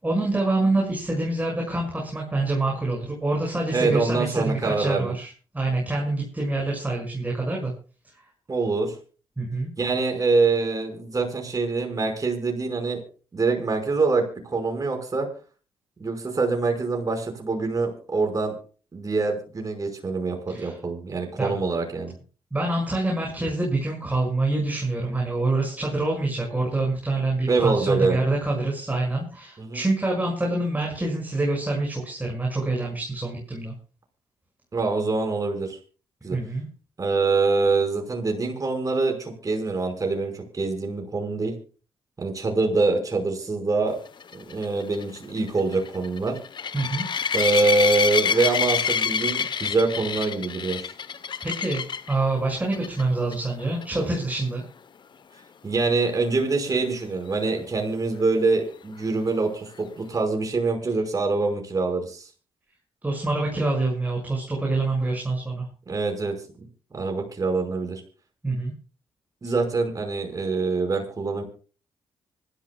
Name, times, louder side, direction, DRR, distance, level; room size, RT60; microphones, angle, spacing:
voice 1, 0.0-7.7 9.4-9.7 20.5-20.7 21.4-21.5 22.5-33.7 36.3-36.6 46.7-47.0 51.4-54.6 63.0-65.7 68.4-68.7, right 2 dB, 15° right, -2 dB, 6.0 m, -26 dB
voice 2, 3.7-5.1 8.5-8.9 9.8-13.0 13.3-15.3 16.0-18.5 18.9-22.1 27.5-28.2 29.6-29.8 34.7-35.8 36.2-36.4 37.0-41.5 42.2-44.0 44.3-46.4 47.3-50.9 55.6-62.3 65.9-66.3 66.9-68.0 69.4-71.4, right 3 dB, 35° right, 3 dB, 5.3 m, -25 dB
sound 1, 44.2-52.1 52.7-53.0 53.3-53.4 53.8-53.9 57.5-57.6, left 6 dB, 50° left, 1.0 m, -27 dB
25.5 x 13.5 x 2.4 m, 0.37 s
supercardioid pair, 60°, 10 cm